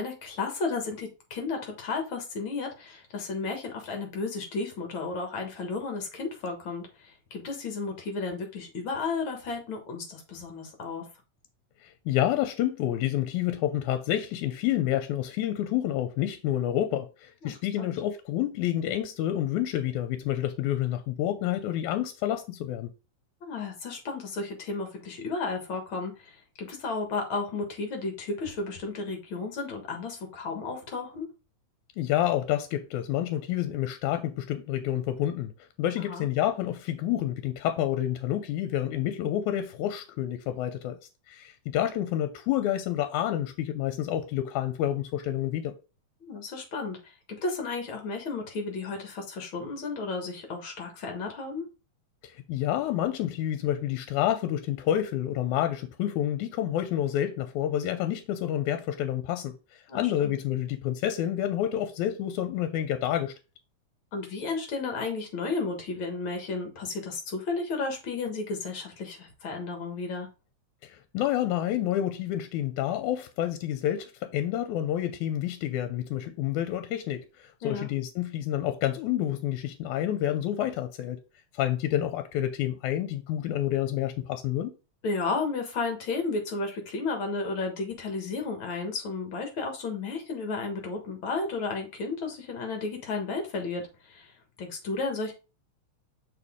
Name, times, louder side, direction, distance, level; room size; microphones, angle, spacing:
voice 1, 0.0-11.1 17.4-17.9 23.4-31.3 36.0-36.2 46.2-51.7 59.9-60.4 64.1-70.3 77.6-77.9 85.0-93.8 94.1-94.3 94.6-95.3, left 4 dB, 50° left, 1.8 m, -33 dB
voice 2, 11.8-22.9 32.0-35.5 35.8-41.0 41.3-45.7 52.2-63.3 70.8-81.2 81.5-84.7, left 12 dB, 80° left, 2.0 m, -29 dB
6.7 x 4.4 x 3.6 m
omnidirectional pair, 3.4 m